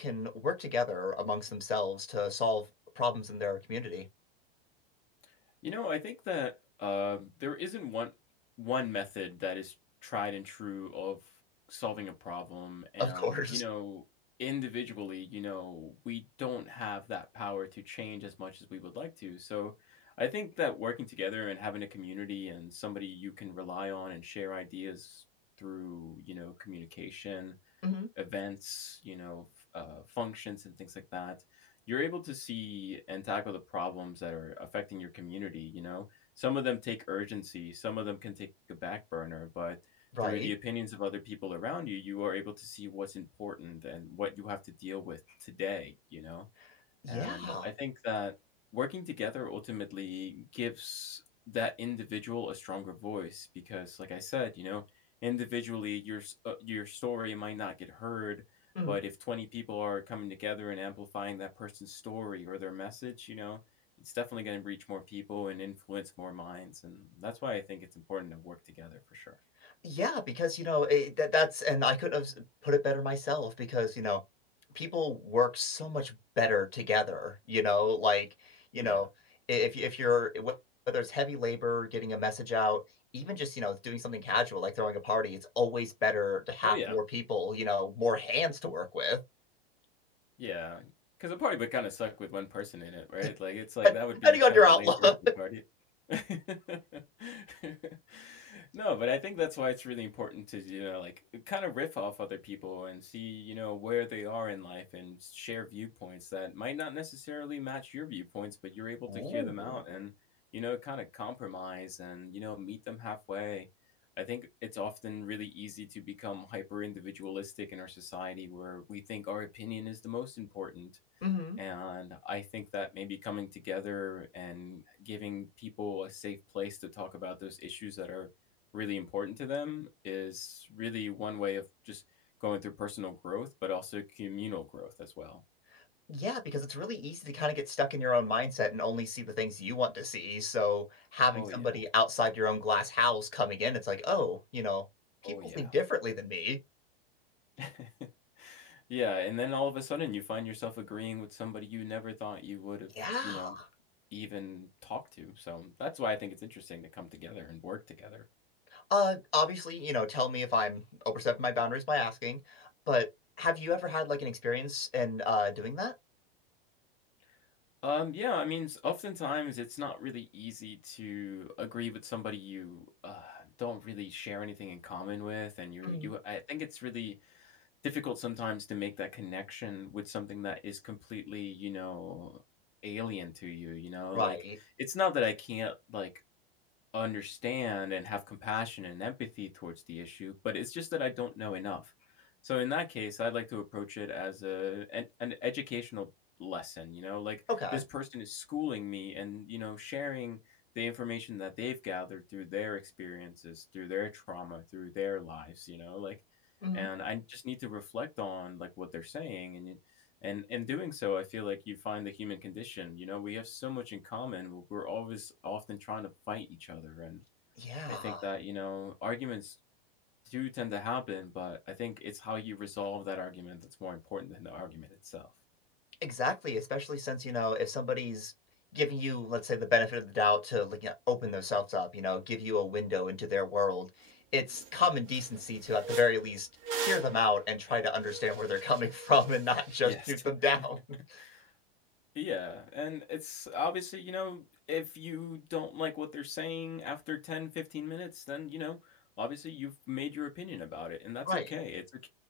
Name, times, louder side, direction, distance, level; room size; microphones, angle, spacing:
voice 1, 0.0-2.6 3.0-4.0 13.0-13.6 27.8-28.1 40.1-40.5 47.0-47.7 58.8-59.0 69.6-72.3 72.6-74.2 74.7-79.1 79.5-80.6 80.9-82.8 83.1-89.2 93.8-93.9 94.2-95.1 109.1-109.8 121.2-121.6 136.1-144.8 145.2-146.6 153.0-153.7 158.7-163.1 163.4-165.9 175.8-176.1 184.1-184.6 197.5-197.8 206.6-206.9 217.6-218.2 226.0-228.3 228.7-236.5 236.7-241.2 251.3-251.5, left 4 dB, 75° left, 0.8 m, -30 dB
voice 2, 5.6-8.1 8.6-9.7 10.0-11.2 11.7-14.0 14.4-25.2 25.6-27.5 28.2-29.4 29.7-36.1 36.4-39.8 40.2-46.5 47.1-48.4 48.7-54.8 55.2-58.4 58.9-63.6 64.1-69.3 78.7-79.0 86.6-86.9 90.4-90.9 91.2-95.1 95.4-95.6 96.1-110.1 110.5-113.7 114.2-120.9 121.6-128.3 128.7-132.0 132.4-135.4 141.3-141.6 145.2-145.7 147.6-148.1 148.4-152.9 153.2-153.5 154.1-158.2 167.8-177.6 177.8-182.3 182.8-184.4 184.8-186.1 186.9-191.9 192.2-196.1 196.4-197.4 197.7-200.4 200.8-206.2 206.7-209.8 210.2-217.2 217.9-219.6 220.3-225.3 239.8-240.1 240.6-240.7 241.2-241.5 242.1-252.1, left 8 dB, 20° left, 0.5 m, -38 dB
sound 1, 234.0-234.1 234.5-234.7 235.1-239.8, right 5 dB, 35° right, 0.6 m, -40 dB
2.1 x 2.1 x 3.0 m
figure-of-eight pair, 95°, 31 cm